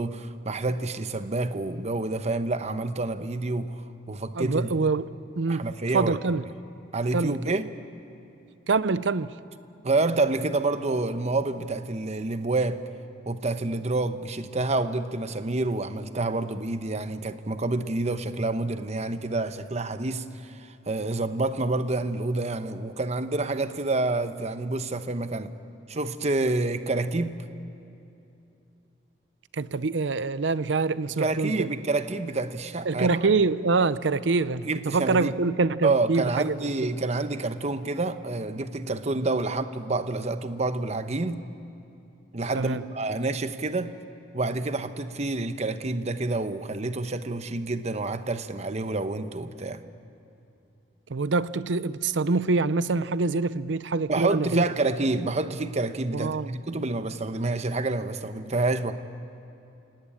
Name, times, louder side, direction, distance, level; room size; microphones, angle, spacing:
voice 1, 0.0-4.7 5.5-6.2 6.9-7.7 9.8-12.9 13.3-25.5 25.9-27.4 31.2-33.2 34.6-35.3 35.8-41.4 42.3-43.9 44.3-49.8 54.1-58.9, right 2 dB, 40° right, 0.9 m, -28 dB
voice 2, 4.3-5.1 5.4-6.5 7.1-7.4 8.7-9.3 29.6-31.7 32.9-36.6 42.5-42.8 51.1-54.7 56.1-56.5, right 3 dB, 80° right, 0.6 m, -25 dB
28.5 x 18.0 x 8.8 m
head